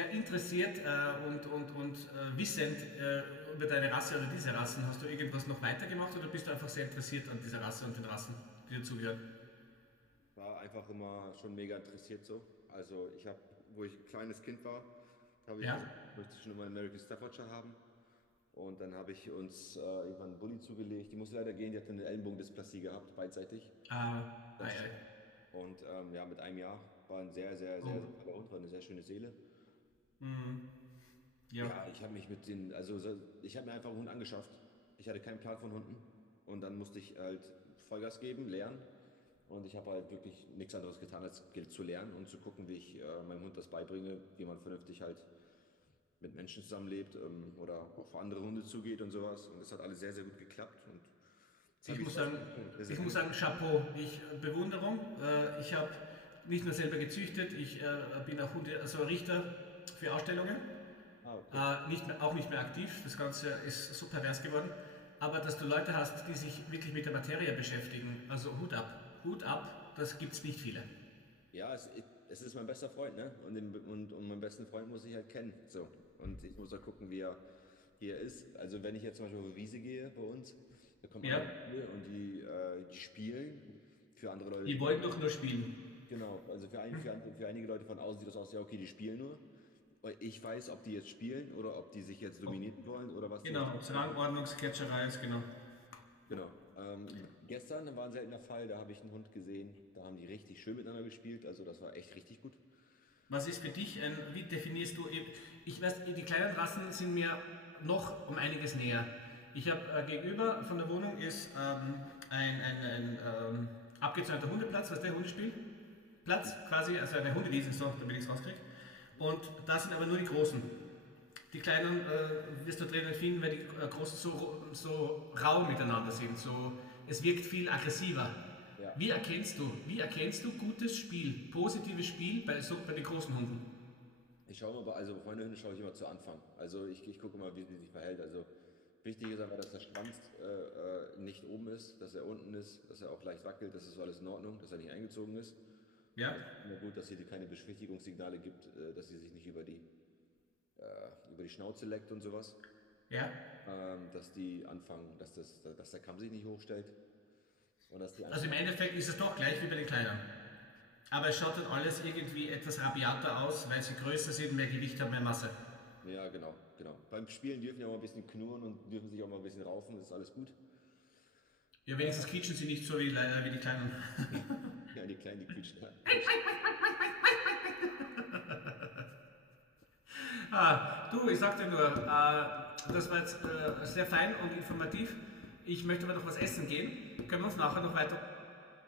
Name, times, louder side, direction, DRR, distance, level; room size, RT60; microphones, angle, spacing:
voice 1, 0.0-8.4 8.7-9.2 15.6-15.8 23.9-24.3 24.6-24.9 27.8-28.0 30.2-30.6 31.5-31.7 51.9-52.4 52.9-59.5 59.9-60.6 61.5-68.9 69.2-70.9 81.2-81.5 84.7-85.7 86.9-87.0 92.5-92.6 93.4-95.5 95.9-96.0 96.3-96.4 103.3-107.4 107.7-113.7 114.0-115.6 116.3-120.7 121.5-128.3 129.0-133.6 146.2-146.4 153.1-153.3 158.3-160.2 161.1-165.5 171.9-175.0 176.1-179.1 180.1-188.2, left 3 dB, 85° left, 6 dB, 0.9 m, -37 dB
voice 2, 10.4-12.4 12.7-13.4 13.6-14.8 15.5-15.9 16.2-17.8 18.6-23.7 24.6-25.1 25.5-26.8 27.1-29.3 31.6-34.5 35.0-36.0 36.5-38.8 39.5-45.1 46.2-52.2 52.5-53.2 61.2-61.6 71.5-72.0 72.3-75.9 76.2-83.8 84.2-84.9 86.1-89.7 90.0-94.1 96.3-102.5 102.8-103.2 119.1-119.3 128.8-129.0 134.5-138.4 139.0-145.5 146.3-149.8 150.8-152.5 153.7-156.8 157.9-158.7 166.0-171.4 172.0-172.3 174.3-174.5 174.9-175.9, left 3 dB, 45° left, 10 dB, 0.6 m, -46 dB
24.5 x 16.0 x 3.4 m, 2.4 s
head